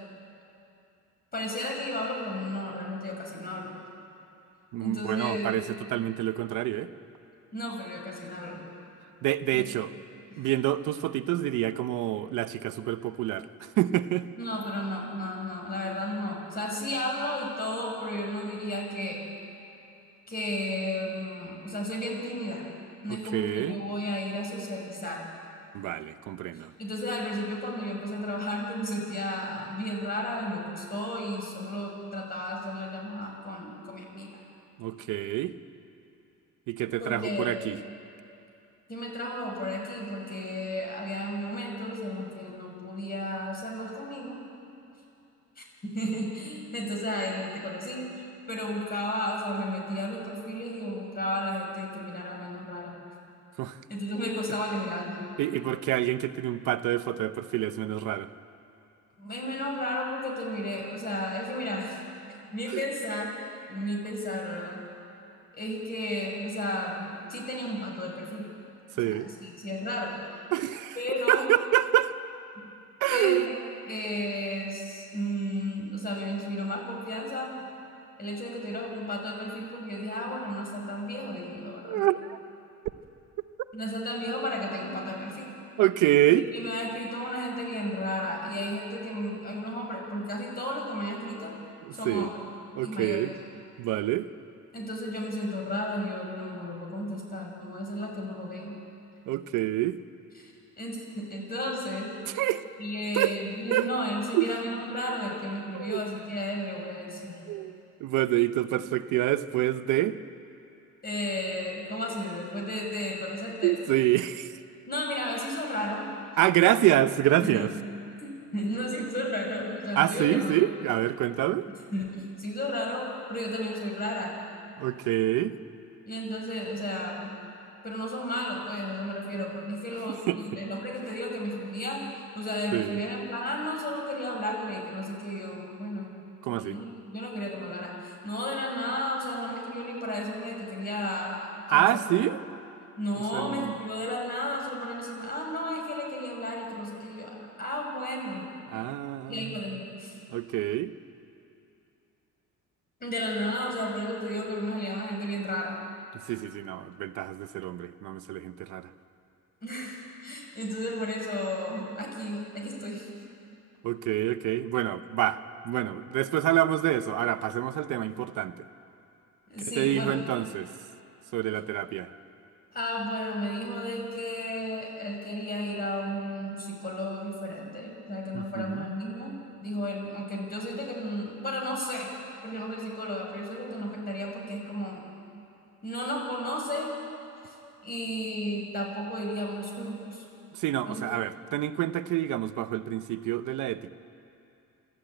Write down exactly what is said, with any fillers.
Pareciera que yo hablo, pero no, realmente yo casi no hablo. Entonces, bueno, parece totalmente lo contrario, ¿eh? No, pero yo casi no hablo. De, de hecho, viendo tus fotitos diría como la chica súper popular. No, pero no, no, no, la verdad no. O sea, sí hablo y todo, pero yo no diría que, que, o sea, soy bien tímida. No es como que yo voy a ir a socializar. Vale, comprendo. Entonces al principio cuando yo empecé a trabajar me sentía bien rara y me gustó y solo trataba de hacer la llamada con, con mi amiga. Ok. ¿Y qué te trajo porque, por aquí? ¿Qué me trajo por aquí? Porque había momentos en los que no podía hacerlos conmigo. Entonces ahí no te conocí. Pero buscaba, o sea, me metía a los perfiles y buscaba a la gente que mirara menos rara. Entonces me costaba ligar. ¿Y, ¿Y por qué alguien que tiene un pato de foto de perfil es menos raro? Es menos raro porque te miré, o sea, es que mira, mi pensar, mi pensar, ¿verdad? Es que, o sea, sí tenía un pato de perfil. Sí. Sí, sí es raro. Pero, es, mm, o sea, me inspiró más confianza el hecho de que tuviera un pato de perfil porque yo dije, ah, bueno, no está tan viejo, dije, no, no está tan viejo para que tenga un pato de perfil. Ok. Y me ha escrito una gente bien rara y hay gente que, hay unos hombres, porque casi todos los que me han escrito son sí. hombres. Ok, mayores. Vale. Entonces yo me siento rara y yo no me lo puedo contestar, no voy a ser la que no lo veo. Ok. Entonces, le, no, él se mira menos raro del que me escribió, así que a él le voy a decir. Bueno, ¿y tu perspectiva después de...? Eh, ¿cómo así? ¿Después de, de conocerte? Sí. No, mira, sí son raros. Ah, gracias, gracias. No, sí son raros. O sea, ah, sí, yo, sí. A ver, cuéntame. Sí son raros, pero yo también soy rara. Ok. Y entonces, o sea, pero no son malos, pues, no me refiero. Porque es que los, el hombre que te digo que me escribía, o sea, me escribía en plan, ah, no, solo quería hablarle, que no sé qué, yo, bueno. ¿Cómo así? Yo no quería que me hablara. No, de la nada, o sea, no me escribió ni para decirme que quería... ¿Ah, sí? No, o sea, me escribió de la nada, solo para decirme, ah, no, es que le quería hablar y que no sé qué, yo, ah, bueno. Ah. Y ahí lo dejé. Ok. De la nada, o sea, por eso te digo que me salía gente bien rara. Sí, sí, sí, no, ventajas de ser hombre, no me sale gente rara. Entonces por eso, aquí, aquí estoy. Ok, ok, bueno, va, bueno, después hablamos de eso, ahora pasemos al tema importante. ¿Qué sí, te dijo bueno, entonces sobre la terapia? Ah, bueno, me dijo de que él quería ir a un psicólogo diferente, o sea, que no fuéramos uh-huh. el mismo. Dijo él, aunque yo siento que, bueno, no sé, porque no soy psicóloga, pero yo siento que no afectaría porque es como, no nos conoce y tampoco iríamos juntos. Sí, no, o sea, a ver, ten en cuenta que, digamos, bajo el principio de la ética,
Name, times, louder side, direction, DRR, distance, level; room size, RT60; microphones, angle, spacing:
voice 1, 1.3-3.7 4.8-5.6 7.5-8.6 9.5-9.8 10.3-10.5 14.4-19.2 20.3-22.7 23.0-25.2 26.5-34.4 37.0-37.6 38.9-44.4 45.6-48.1 48.5-53.0 53.9-55.4 59.2-62.0 62.5-64.8 65.5-68.5 68.9-70.2 71.0-71.5 73.1-73.6 73.9-77.5 78.2-82.0 83.7-85.6 86.3-91.6 91.9-92.4 92.8-93.3 94.7-98.8 100.4-102.2 102.8-107.4 108.8-108.9 111.0-113.8 114.9-116.1 117.4-117.7 118.2-120.5 121.9-124.4 126.1-127.3 127.8-132.1 132.3-136.2 136.6-142.1 143.0-148.5 149.3-150.2 153.0-155.8 159.6-163.1 169.5-170.2 172.7-182.1 182.4-185.0 185.8-187.0 187.4-187.5 187.8-190.2 190.9-191.0, left 1 dB, 30° left, 0 dB, 6.5 m, -33 dB
voice 2, 4.7-6.9 9.2-9.9 10.4-14.3 23.1-23.8 25.7-26.7 34.8-35.6 36.7-37.8 53.6-53.8 55.4-58.3 62.7-62.8 69.0-69.3 70.5-71.0 71.3-72.1 73.0-73.5 81.8-82.4 85.8-86.5 91.8-92.3 92.7-93.3 93.8-94.3 99.3-100.0 102.3-102.6 103.1-103.4 103.7-103.9 104.3-104.6 105.7-106.0 107.5-110.2 113.6-114.6 116.4-117.7 120.0-121.7 124.8-125.6 130.3-130.6 132.7-133.0 136.4-136.8 141.7-142.4 143.3-143.7 148.7-149.6 150.3-150.9 156.3-158.9 163.8-165.4 165.6-168.7 169.7-170.7 171.3-172.1 178.3-178.9 190.5-193.9, right 14 dB, 90° right, 13 dB, 0.7 m, -27 dB
27.5 x 13.5 x 9.0 m, 2.7 s
cardioid pair, 90°, 30 cm